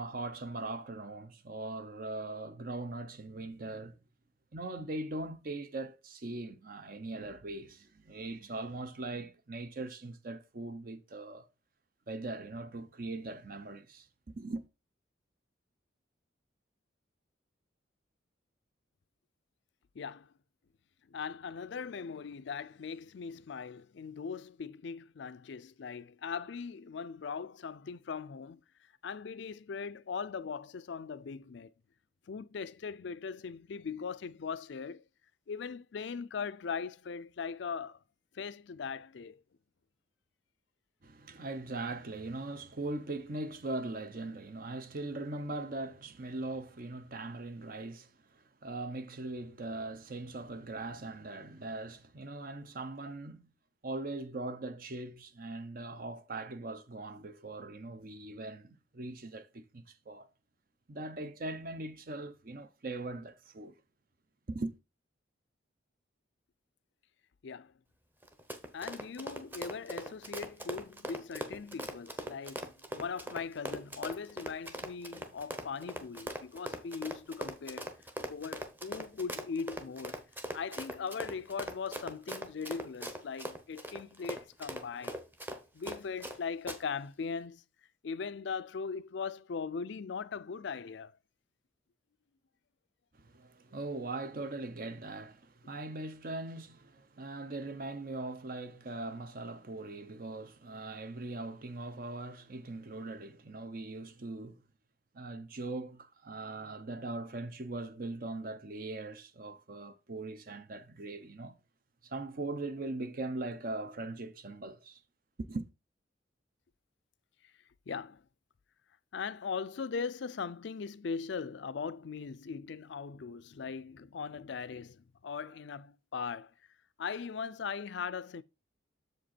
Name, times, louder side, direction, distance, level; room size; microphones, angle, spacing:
voice 1, 0.0-4.0 4.5-11.5 12.1-14.6 41.0-53.5 53.8-60.3 60.9-63.7 64.5-64.8 93.2-104.6 105.1-111.5 112.0-115.0 115.4-115.7, right 2 dB, 45° right, 0.7 m, -40 dB
voice 2, 19.9-20.3 21.1-28.6 29.0-31.7 32.3-35.0 35.5-38.0 38.3-39.4 67.4-67.7 68.7-77.9 78.3-80.2 80.5-85.2 85.7-87.6 88.0-91.1 117.9-118.2 119.1-126.5 127.0-128.4, left 5 dB, 65° left, 0.4 m, -39 dB
Run, 68.2-86.4 86.7-86.8, right 1 dB, 10° right, 0.8 m, -41 dB
7.3 x 5.1 x 4.3 m
head